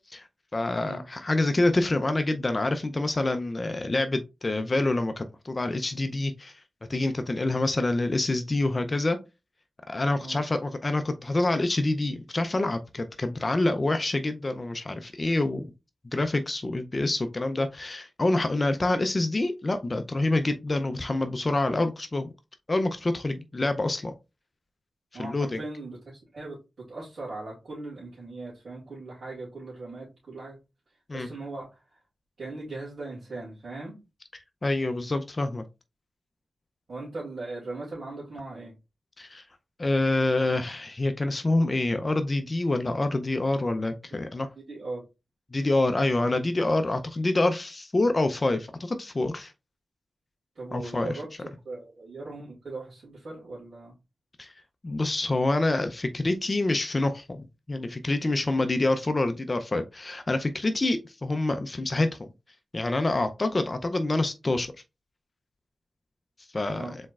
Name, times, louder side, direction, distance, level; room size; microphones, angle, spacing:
voice 1, 0.5-6.5 6.9-9.2 9.9-15.7 16.1-22.3 22.7-24.1 25.2-25.6 31.1-31.3 34.6-35.6 39.2-39.4 39.8-44.5 45.5-49.5 50.7-51.2 54.4-54.5 54.8-62.3 62.7-64.7 66.5-67.0, left 2 dB, 40° left, 0.5 m, -26 dB
voice 2, 25.1-30.6 31.1-32.0 32.4-34.0 36.9-38.7 44.5-45.0 50.5-53.9 66.7-67.0, right 2 dB, 70° right, 2.5 m, -39 dB
4.2 x 4.2 x 2.4 m
cardioid pair, 45°, 0 cm